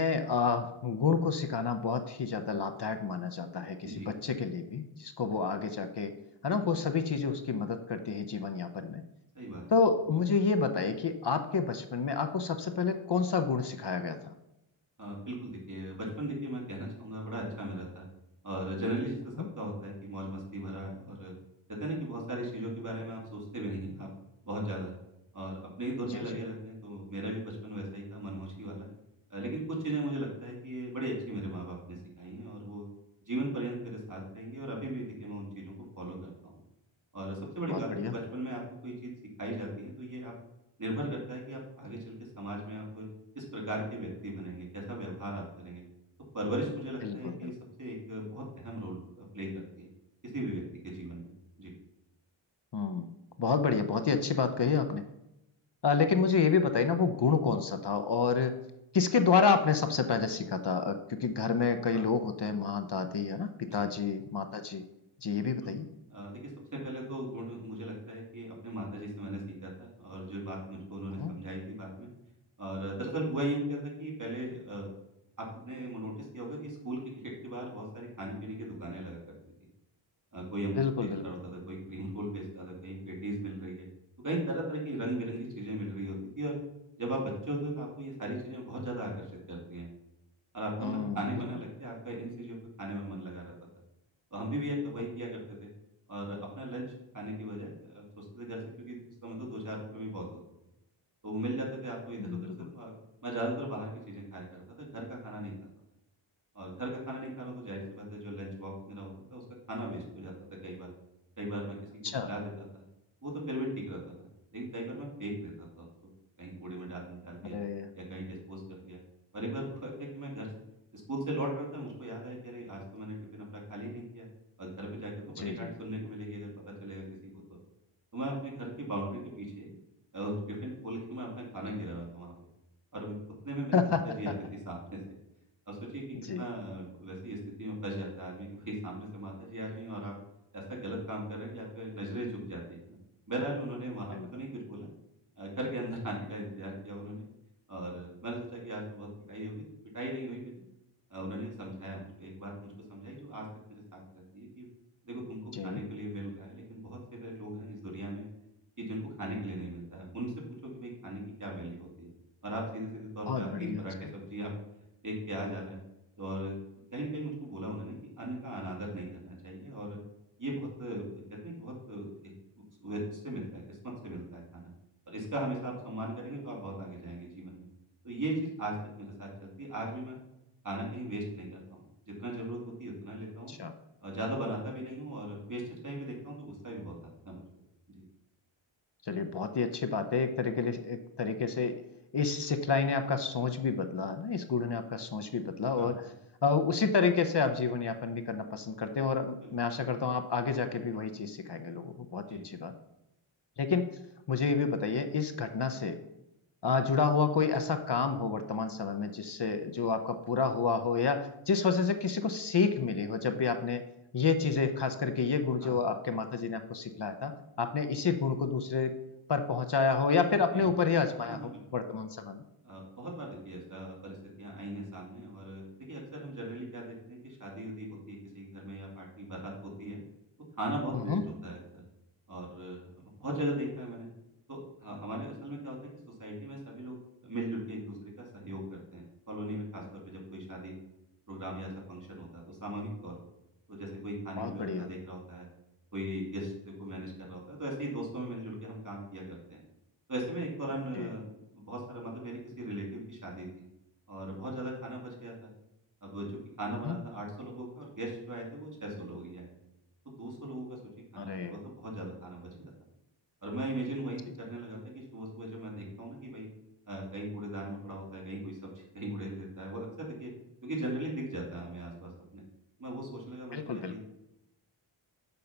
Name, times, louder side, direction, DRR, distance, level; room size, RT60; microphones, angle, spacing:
voice 1, 0.0-6.1 6.4-9.0 9.7-14.3 26.1-26.3 37.7-38.1 47.0-47.5 52.7-53.1 53.4-55.0 55.8-58.5 58.9-64.8 65.2-65.9 71.2-71.3 80.8-81.2 90.8-91.2 102.2-102.7 112.0-112.3 117.4-117.9 125.4-125.7 133.7-134.0 136.3-136.4 144.1-144.3 155.5-155.8 163.3-163.8 183.5-183.7 189.0-191.8 192.1-196.1 196.4-202.7 203.6-203.9 204.3-206.0 206.6-217.3 217.6-219.0 219.3-222.4 230.9-231.2 244.4-244.9 251.0-251.1 256.8-257.0 261.2-261.6 273.5-273.9, left 5 dB, 55° left, 9 dB, 0.7 m, -29 dB
voice 2, 15.0-18.0 18.4-21.3 21.7-24.1 24.4-24.9 25.3-28.9 29.3-32.9 33.3-36.5 37.1-39.1 39.4-40.3 40.8-43.0 43.3-45.8 46.3-49.9 50.3-51.3 51.6-51.7 61.9-62.0 63.7-63.8 65.6-65.7 66.1-72.1 72.6-74.9 75.4-79.2 80.3-80.8 81.2-83.9 84.2-86.5 87.0-89.9 90.5-93.5 94.3-95.7 96.1-96.8 97.1-100.4 101.2-102.9 103.2-105.5 106.5-110.3 110.6-110.9 111.4-111.8 112.3-112.8 113.2-114.1 114.5-116.1 116.4-117.6 117.9-119.0 119.3-120.5 120.9-124.3 124.6-126.5 126.8-127.4 128.1-129.7 130.1-132.3 132.9-133.2 133.4-134.3 134.7-135.0 135.7-140.1 140.5-143.0 143.3-144.9 145.4-147.2 147.7-149.6 149.9-150.5 151.1-154.7 155.0-158.2 158.8-160.3 160.6-162.1 162.4-164.5 165.0-165.8 166.2-166.6 166.9-170.0 170.4-172.3 172.8-173.8 174.0-174.7 175.1-177.7 178.0-180.2 180.6-183.5 184.0-187.4 187.9-188.0 195.8-195.9 199.4-199.5 202.3-202.4 215.6-215.7 220.5-220.6 221.3-221.8 222.6-230.0 230.6-231.8 232.3-232.9 233.2-234.1 234.5-235.8 236.2-237.0 237.2-240.7 241.3-243.2 243.7-245.5 245.9-249.6 250.1-251.2 251.5-253.6 254.1-255.5 256.0-259.5 260.2-260.8 261.1-262.7 263.4-266.5 266.9-270.3 270.6-272.4 272.8-274.0, right 1 dB, 40° right, -2 dB, 2.7 m, -38 dB
6.9 x 5.3 x 5.8 m, 0.87 s
wide cardioid pair, 70°, 50 cm